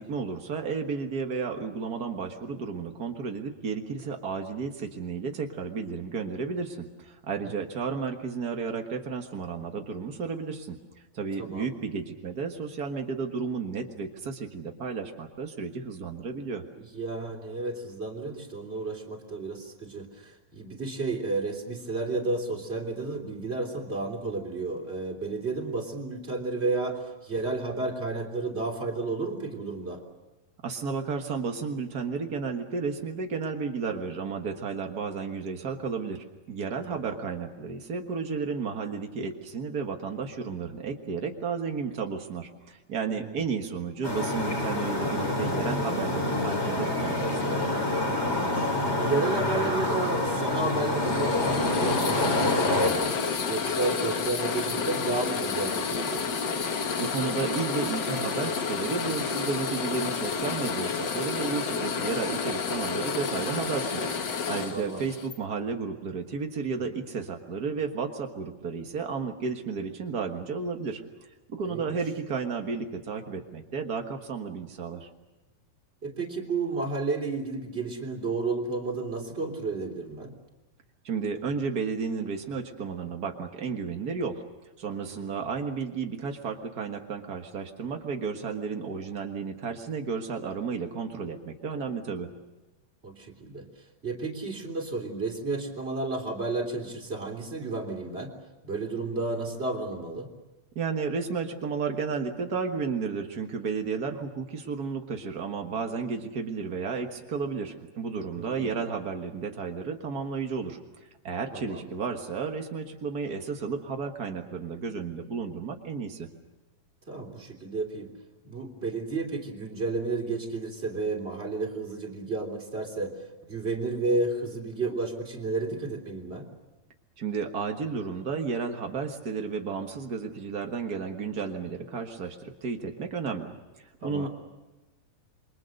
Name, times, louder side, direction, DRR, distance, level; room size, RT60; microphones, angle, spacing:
voice 1, 0.0-10.8 11.1-16.6 30.6-47.4 57.0-64.1 64.5-71.0 71.5-75.1 81.0-84.4 84.8-92.3 100.7-116.3 127.2-133.5 134.0-134.3, right 5 dB, 85° right, 4 dB, 0.8 m, -32 dB
voice 2, 11.4-11.7 16.8-30.0 36.9-37.2 43.1-43.3 48.2-48.7 49.0-53.1 53.5-56.3 64.7-65.0 66.8-66.9 71.6-71.9 76.0-80.3 85.0-85.3 93.0-93.6 94.0-98.3 98.6-100.3 108.3-108.8 111.5-111.9 117.1-118.1 118.4-123.1 123.5-126.4 134.0-134.3, right 3 dB, 15° right, 2 dB, 3.2 m, -32 dB
sound 1, 44.0-52.9, left 2 dB, 15° left, 4.0 m, -27 dB
sound 2, 49.8-65.4, left 5 dB, 70° left, 1.0 m, -30 dB
28.0 x 23.5 x 6.6 m, 1.1 s
omnidirectional pair, 4.3 m